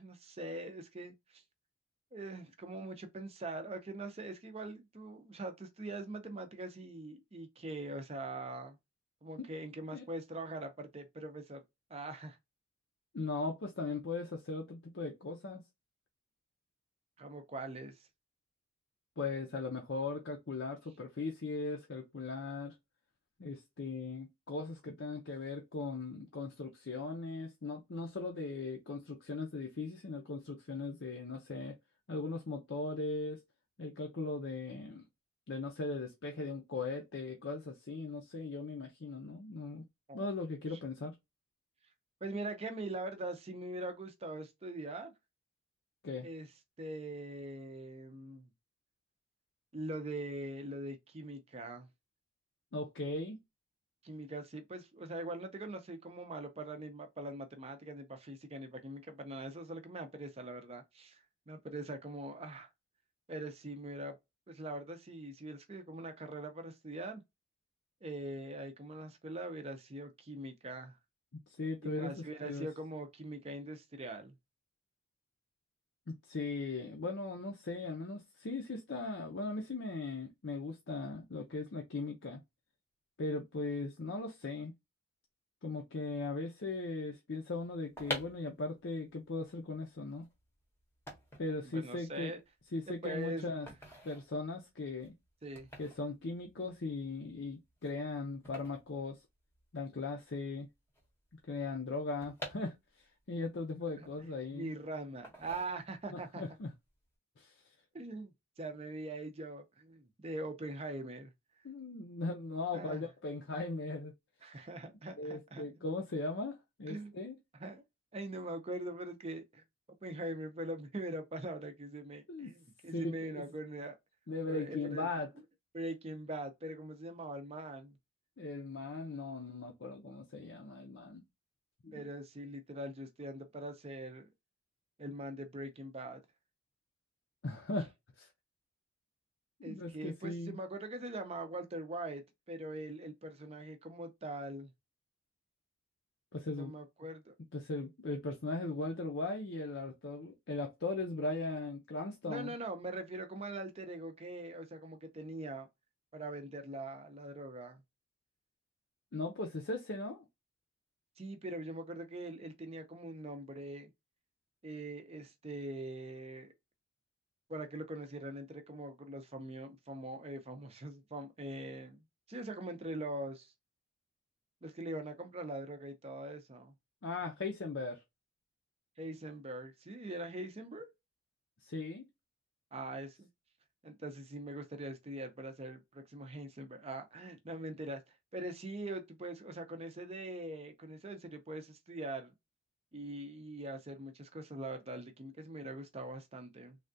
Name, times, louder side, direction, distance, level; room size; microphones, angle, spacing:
voice 1, 0.0-1.4 2.1-8.8 9.2-11.6 11.9-12.4 17.2-18.0 40.1-40.3 40.7-40.8 42.2-45.1 46.2-46.5 46.8-48.5 49.7-51.9 54.0-62.7 63.3-64.2 64.5-67.2 68.0-71.0 71.8-74.3 91.7-92.4 93.0-93.5 95.4-95.7 104.5-106.4 107.9-108.3 108.6-111.3 112.7-113.0 114.4-115.7 116.9-117.1 117.6-117.8 118.1-119.6 120.0-123.9 124.5-125.1 125.7-128.0 131.9-134.3 135.0-136.2 139.6-142.2 142.5-144.7 146.5-147.3 152.3-155.7 156.1-157.8 161.2-163.9 164.6-166.5 167.5-172.0 172.3-173.5 174.6-176.7 179.0-180.9 182.7-183.3 183.8-188.0 188.3-192.3 192.9-196.8, right 1 dB, 30° right, 0.5 m, -42 dB
voice 2, 13.1-15.6 19.2-22.7 23.4-31.7 32.1-33.4 33.8-35.0 35.5-39.8 40.1-41.1 46.0-46.3 52.7-53.4 71.5-72.1 72.4-72.7 76.1-82.4 83.2-84.7 85.6-90.3 91.4-92.3 92.7-93.7 94.0-95.1 95.8-99.2 99.7-100.7 101.5-104.7 106.1-106.7 107.4-107.6 111.6-114.1 115.2-117.4 122.3-122.5 122.9-123.4 124.3-125.3 128.4-131.2 131.8-132.0 137.4-138.3 139.7-140.6 146.3-146.7 147.5-152.5 159.1-160.3 177.0-178.0 181.6-182.1, left 3 dB, 60° left, 0.6 m, -39 dB
sound 1, 87.7-99.8 100.1-100.2 100.4-103.2 103.6-104.7 105.2-106.2 106.6-106.9, left 1 dB, 10° left, 0.8 m, -47 dB
3.4 x 2.3 x 2.6 m
head